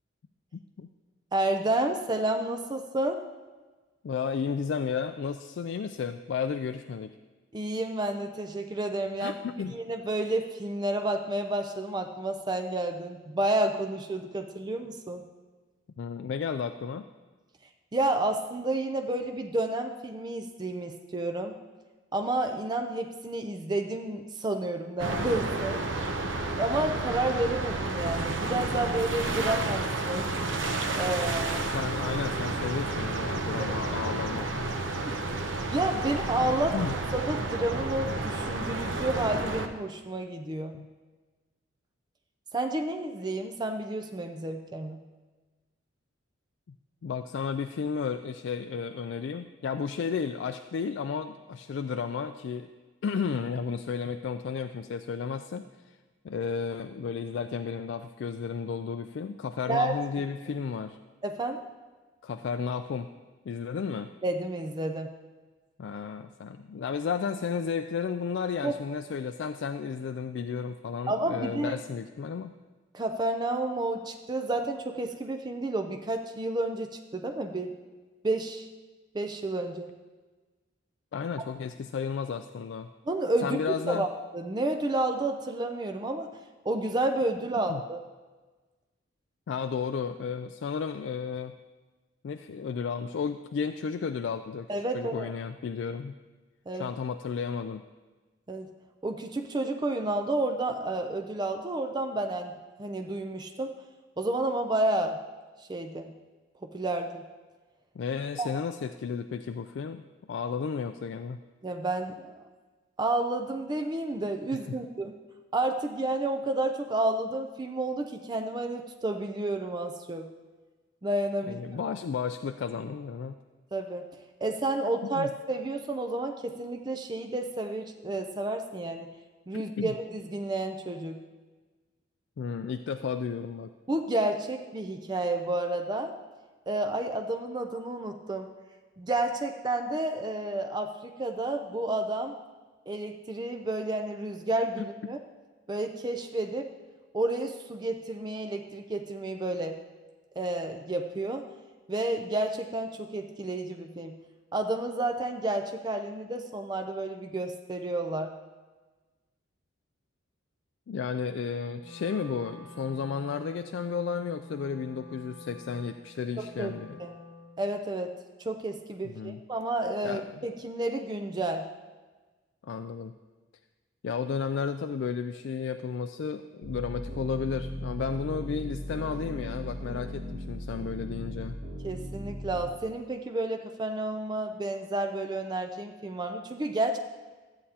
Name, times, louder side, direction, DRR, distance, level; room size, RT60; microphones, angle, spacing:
voice 1, 1.3-3.2 7.5-9.4 9.7-15.2 17.9-21.6 22.1-25.8 26.6-30.3 31.0-31.6 33.6-33.7 35.1-40.8 42.5-45.0 59.7-60.3 61.2-61.6 64.2-65.1 68.6-68.7 71.1-71.8 72.9-77.8 78.2-78.7 79.1-79.9 83.1-84.1 84.3-86.3 86.7-88.0 94.7-95.3 96.7-96.9 98.5-98.7 99.0-103.8 104.2-105.2 105.6-106.1 106.6-107.2 108.4-108.5 111.6-112.5 113.0-115.1 115.5-120.3 121.0-121.6 123.7-124.1 124.4-129.1 129.5-131.2 133.9-136.1 136.7-138.5 139.0-142.3 142.9-145.2 145.7-146.7 147.1-149.8 150.4-151.5 151.9-154.1 154.5-158.3 166.4-166.7 167.0-167.1 167.6-171.7 181.8-187.0, right 2 dB, 20° right, 5 dB, 0.4 m, -30 dB
voice 2, 4.0-7.1 9.2-9.8 16.0-17.1 31.7-34.8 36.7-36.9 40.7-40.9 47.0-52.7 53.0-56.0 56.2-61.0 62.2-63.1 63.5-64.1 65.8-72.5 81.1-82.9 83.4-84.1 87.7-87.8 89.5-91.5 92.2-94.7 94.9-96.1 96.7-97.9 108.0-110.0 110.3-111.4 114.7-114.8 121.4-123.4 125.2-125.3 129.5-129.9 132.4-133.7 160.9-167.0 169.0-169.4 170.0-170.4 172.6-173.1 174.0-181.6, left 6 dB, 65° left, 8 dB, 0.3 m, -33 dB
sound 1, 25.0-39.7, right 2 dB, 70° right, 0.8 m, -31 dB
Wind instrument woodwind instrument, 161.8-167.8, left 1 dB, 25° left, 3.0 m, -48 dB
sound 2, 176.6-182.6, equal, 40° right, 2.2 m, -37 dB
13.0 x 8.8 x 2.8 m, 1.3 s
head